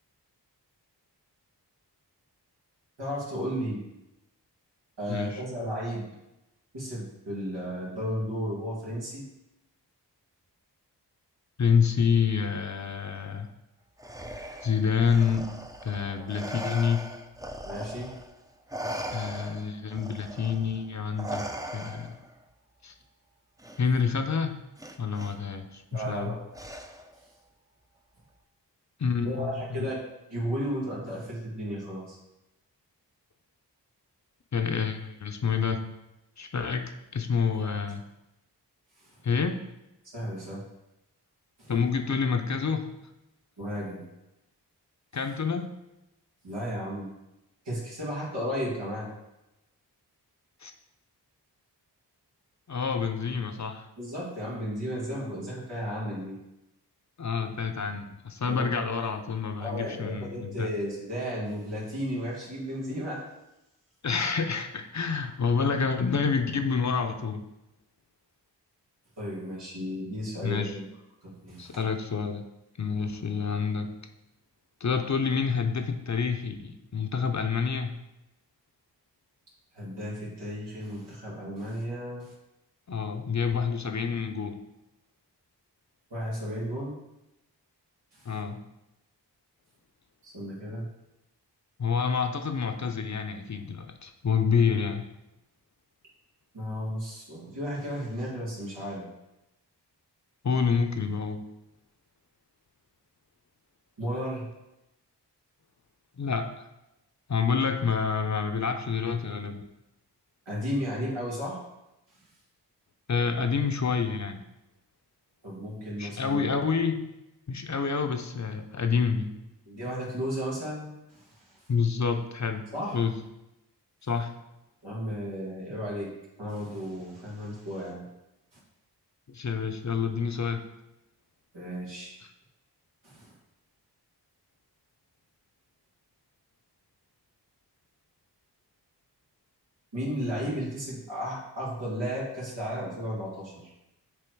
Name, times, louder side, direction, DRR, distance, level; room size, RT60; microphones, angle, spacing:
voice 1, 3.0-3.8 5.0-6.1 6.7-9.2 16.4-16.5 17.7-18.1 18.9-19.1 25.9-26.4 29.2-30.0 30.3-32.2 37.6-37.7 40.1-40.6 41.6-41.7 43.6-44.0 46.4-47.1 47.6-49.1 54.0-56.4 58.5-58.7 59.6-63.2 69.2-70.9 71.2-71.8 79.7-82.3 86.1-87.0 88.1-88.3 90.2-90.9 96.5-99.1 104.0-104.5 110.5-111.6 115.4-116.5 119.7-121.6 122.7-123.0 124.8-126.1 126.4-128.0 131.5-132.1 133.0-133.3 139.9-143.7, equal, 85° right, -6 dB, 2.3 m, -34 dB
voice 2, 5.1-5.4 11.6-13.5 14.6-15.5 15.8-17.0 19.1-21.4 21.7-22.1 22.8-22.9 23.8-24.5 25.0-26.4 29.0-29.9 34.5-35.8 36.4-38.0 39.2-39.6 41.7-42.9 45.1-45.7 50.6-50.7 52.7-53.9 57.2-60.7 64.0-67.4 70.4-70.8 71.6-72.4 72.8-73.9 74.8-77.9 82.9-84.6 88.2-88.6 91.8-95.1 100.4-101.4 106.2-106.6 107.3-109.6 113.1-114.4 116.0-117.1 117.5-119.3 121.7-122.6 122.9-123.1 124.0-124.3 129.3-130.6, left 6 dB, 40° left, 6 dB, 0.6 m, -28 dB
Respiratory sounds, 14.0-18.3 18.7-22.3 23.6-23.8 24.8-25.3 26.5-27.2, equal, 10° right, 0.5 m, -39 dB
6.9 x 3.2 x 4.6 m, 0.92 s
cardioid pair, 45°, 42 cm